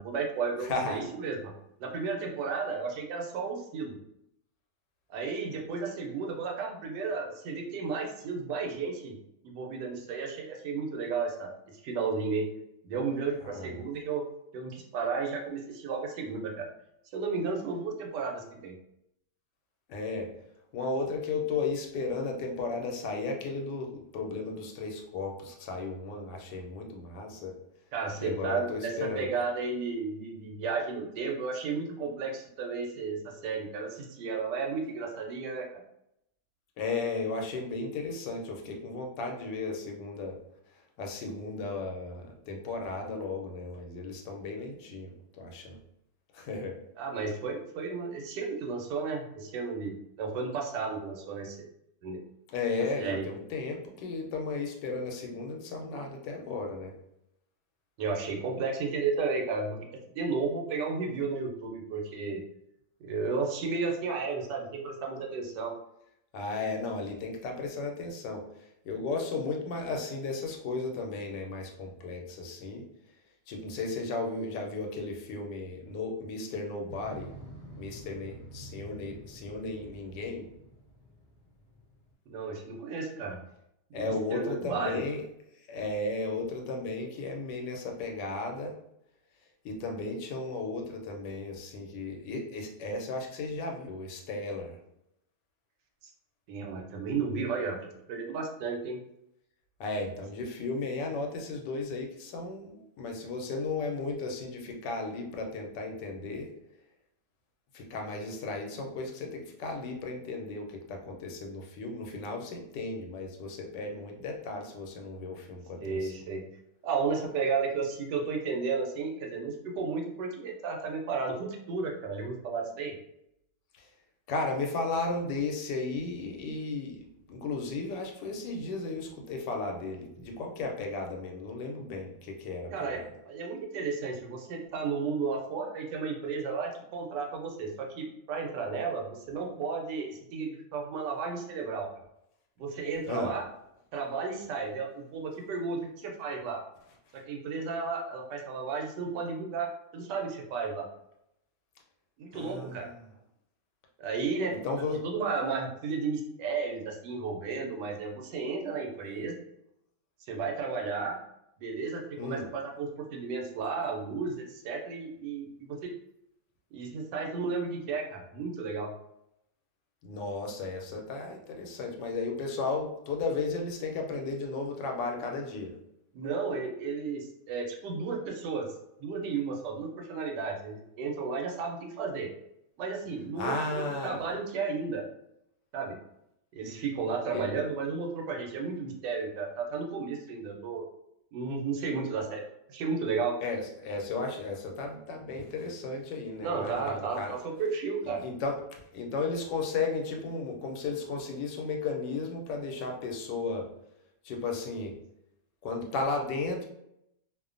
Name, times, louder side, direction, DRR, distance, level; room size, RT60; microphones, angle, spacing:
voice 1, 0.0-1.5 1.8-4.0 5.1-9.1 9.4-11.5 11.8-12.5 12.8-14.2 14.5-16.7 17.1-18.8 27.9-35.8 47.0-51.6 52.0-52.2 53.0-53.3 58.0-59.8 60.1-62.4 63.0-65.7 82.3-83.4 83.9-85.0 96.0-96.1 96.5-97.8 98.1-99.0 115.8-116.4 116.8-123.0 132.7-141.9 142.6-143.5 143.9-146.6 147.3-150.9 152.2-152.9 154.0-154.6 155.0-159.4 160.3-161.2 161.6-165.9 166.7-168.9 176.1-178.7 179.0-182.3 182.8-185.0 185.7-186.0 186.5-190.8 191.3-192.4 192.7-193.4 196.4-198.2, right 4 dB, 80° right, 1 dB, 1.2 m, -33 dB
voice 2, 0.6-1.1 13.4-13.8 19.9-20.3 20.7-27.6 28.2-29.3 36.8-40.4 41.0-45.8 46.3-46.8 52.5-56.9 66.3-68.4 68.9-72.8 73.5-77.3 77.8-80.5 83.9-85.2 85.7-88.7 89.6-94.8 99.8-106.5 107.7-116.1 123.7-123.8 124.3-133.0 143.1-143.3 152.3-153.1 154.5-155.0 162.2-162.5 170.0-175.7 183.4-184.2 187.3-187.4 193.4-197.3 198.2-198.6 198.9-203.7 204.2-204.9 205.6-206.7, left 3 dB, 85° left, 2 dB, 1.2 m, -34 dB
Motorcycle, 76.9-82.1, right 2 dB, 45° left, 0.7 m, -48 dB
2.8 x 2.1 x 2.4 m, 0.79 s
omnidirectional pair, 1.8 m